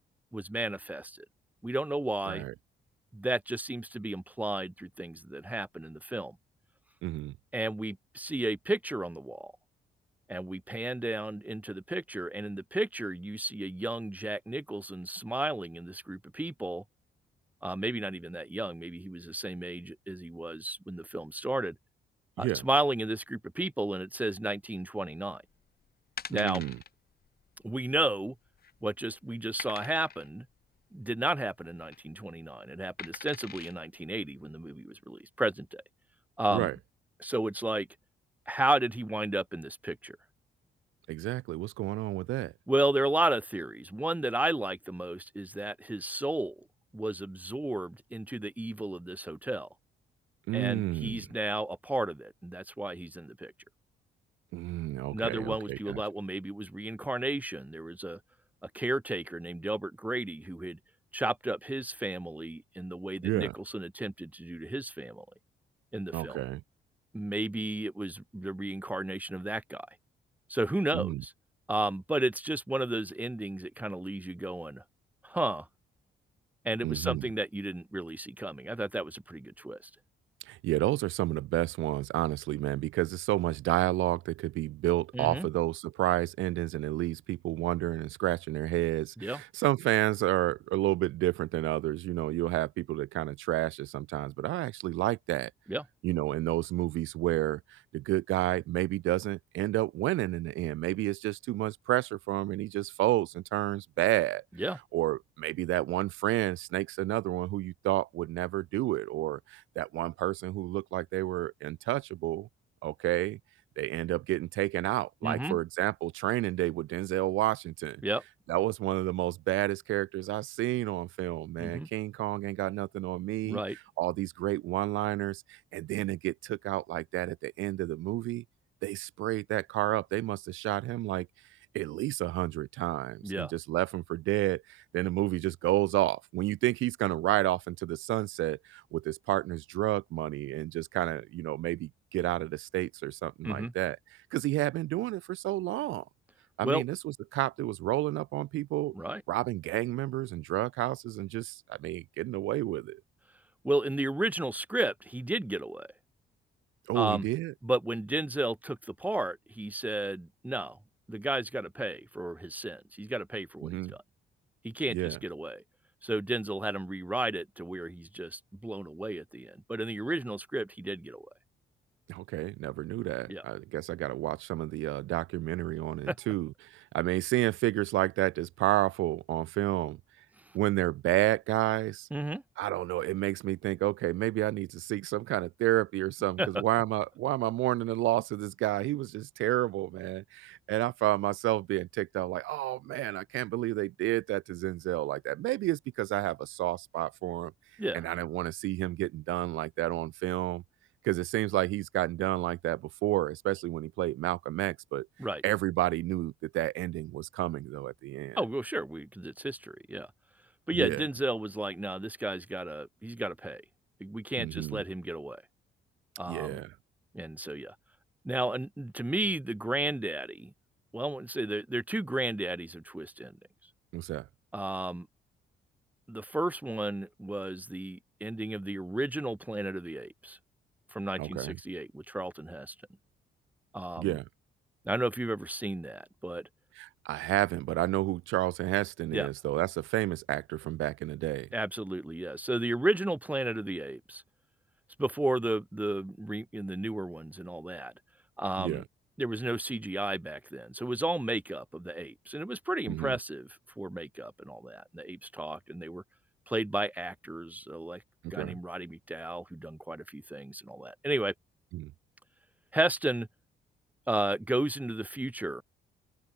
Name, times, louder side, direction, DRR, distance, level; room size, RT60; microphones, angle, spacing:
voice 1, 0.3-1.3 1.6-2.4 3.1-6.4 7.5-9.5 10.3-16.8 17.6-21.7 22.4-25.4 26.3-26.6 27.6-28.3 28.8-30.5 30.9-35.8 36.4-36.7 37.2-37.9 38.5-40.2 42.7-46.6 46.9-49.7 50.5-53.5 55.1-58.2 58.6-60.8 61.1-65.3 65.9-66.4 67.1-69.9 70.5-71.3 71.7-74.8 75.2-75.7 76.6-79.9 85.1-85.5 89.2-89.4 95.7-95.8 104.6-104.8 115.2-115.6 118.0-118.2 121.6-121.9 123.4-123.8 133.2-133.5 143.4-143.7 146.6-146.8 148.9-149.2 153.6-155.9 156.9-157.2 157.6-160.8 161.1-164.0 164.6-165.6 166.0-171.3 173.3-173.4 176.1-176.2 182.1-182.4 186.4-186.6 197.8-198.0 205.2-205.4 208.4-210.1 210.7-213.6 214.0-215.4 216.2-216.6 217.1-217.7 218.2-220.5 220.9-223.4 224.5-225.1 226.1-230.4 230.9-232.7 233.7-234.2 234.8-236.5 239.1-239.3 241.5-244.2 245.0-247.9 248.4-248.8 249.2-253.5 253.8-256.0 256.5-261.3 262.7-263.3 264.1-265.6, right 1 dB, 10° right, 1.1 m, -33 dB
voice 2, 7.0-7.3 22.4-22.6 26.3-26.8 36.5-36.8 41.1-42.5 50.5-51.2 54.5-56.0 63.2-63.5 66.1-66.6 70.9-71.2 76.8-77.2 80.5-95.5 96.0-104.4 104.9-112.5 112.8-113.4 113.8-118.0 118.5-123.6 124.0-128.4 128.8-131.3 131.7-144.0 144.3-146.0 146.6-148.9 149.3-153.0 156.9-157.5 163.6-163.9 164.9-165.2 172.1-180.0 180.5-182.1 182.6-197.5 197.9-200.6 201.0-205.1 205.4-208.4 210.7-211.0 214.4-214.8 216.3-216.7 223.9-224.3 231.2-231.6 234.0-234.2 236.8-241.5 248.6-248.8 252.9-253.2 258.2-258.6 261.7-261.9, right 16 dB, 85° right, 0.8 m, -30 dB
sound 1, 25.5-25.7 26.2-26.9 27.2-27.4 27.7-27.8 28.3-28.8 29.6-30.3 31.6-32.0 33.0-33.7 34.3-34.4, left 7 dB, 50° left, 6.6 m, -43 dB
open air
cardioid pair, 90°, 20 cm